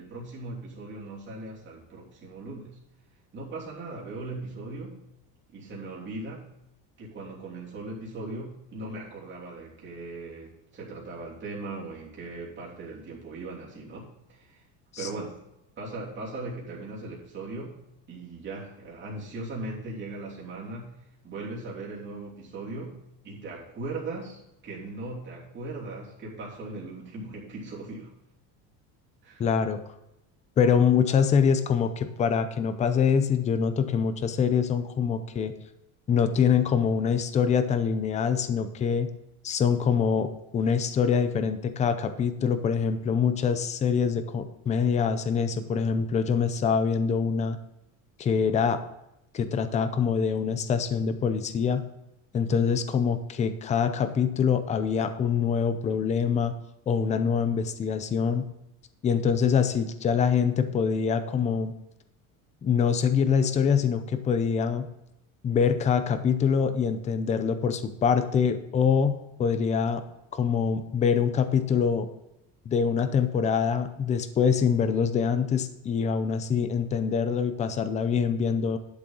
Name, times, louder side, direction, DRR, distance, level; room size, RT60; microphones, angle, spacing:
voice 1, 0.0-2.8 3.3-4.9 5.5-6.4 7.0-14.6 15.0-15.4 15.8-17.8 18.1-21.0 21.2-22.9 23.2-28.1 29.2-29.4, right 2 dB, 25° right, -5 dB, 3.2 m, -38 dB
voice 2, 29.4-29.8 30.6-35.5 36.1-39.1 39.4-47.6 48.2-48.8 49.3-51.8 52.3-56.5 56.9-58.4 59.0-61.7 62.6-64.9 65.4-70.0 70.3-72.1 72.7-78.8, left 6 dB, 15° left, 10 dB, 0.5 m, -24 dB
11.5 x 7.3 x 3.9 m, 0.88 s
cardioid pair, 175°, 42 cm